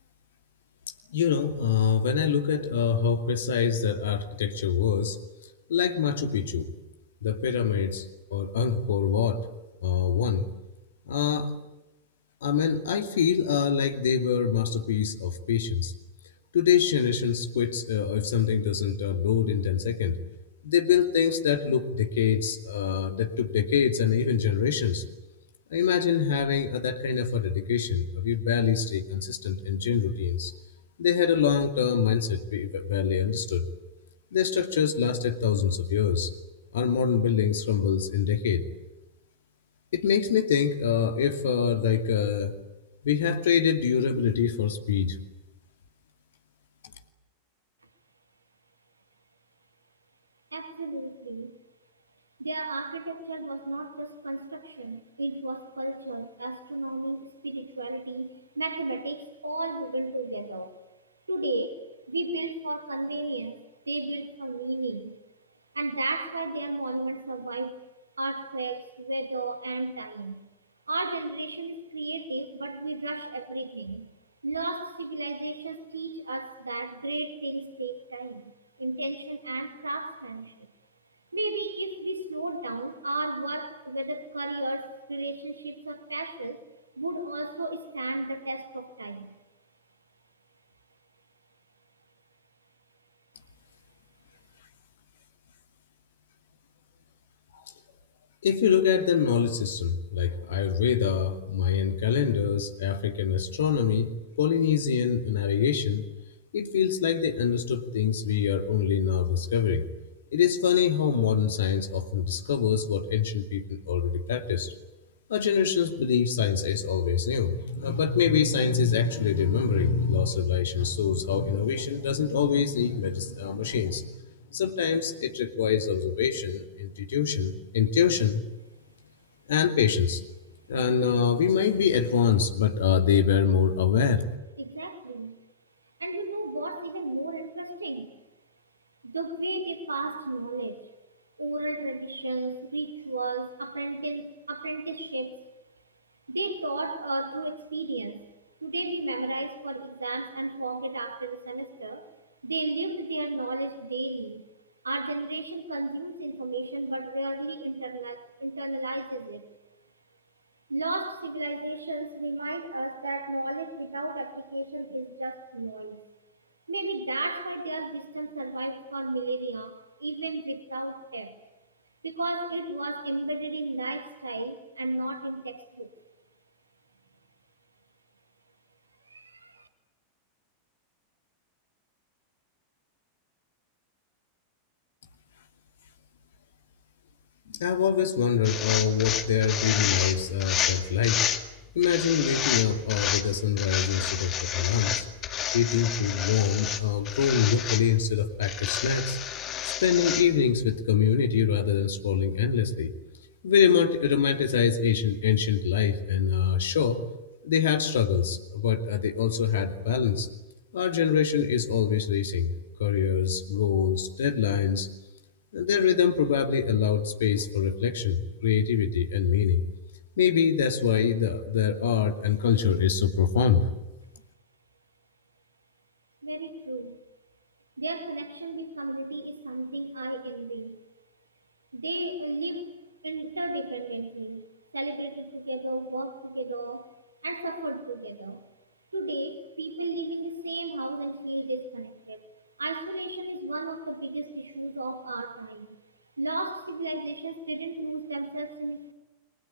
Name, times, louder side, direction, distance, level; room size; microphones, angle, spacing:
voice 1, 1.1-5.2 5.7-6.7 7.2-8.1 8.3-9.4 9.8-10.4 11.1-11.5 12.4-15.9 16.5-20.2 20.6-25.0 25.7-30.5 31.0-33.6 34.3-36.3 36.7-38.6 39.9-42.6 43.0-45.2 98.4-106.0 106.5-109.8 110.3-114.7 115.3-128.4 129.5-130.2 130.7-134.3 187.5-191.2 191.7-195.1 195.5-199.2 199.6-202.9 203.4-207.0 207.4-210.3 210.7-212.5 212.8-214.9 215.5-219.6 220.2-223.6, left 7 dB, 60° left, 2.6 m, -25 dB
voice 2, 50.5-51.6 52.4-60.8 61.3-65.2 65.7-67.8 68.2-70.4 70.9-74.1 74.4-78.5 78.8-80.7 81.3-86.6 87.0-89.3 134.6-135.4 136.0-138.2 139.0-140.8 141.4-145.3 146.3-148.2 148.6-152.1 152.4-154.4 154.8-159.5 160.7-166.0 166.7-171.4 172.0-175.9 179.1-179.7 226.2-227.0 227.8-230.8 231.7-232.8 233.0-234.5 234.7-236.9 237.2-238.4 238.9-242.2 242.6-245.8 246.2-248.9, right 2 dB, 80° right, 2.0 m, -33 dB
sound 1, 188.4-191.4 191.8-193.2 193.6-196.8 197.1-197.8 198.4-200.3, left 10 dB, 35° left, 2.3 m, -30 dB
30.0 x 23.0 x 8.5 m
figure-of-eight pair, 90°, 0 cm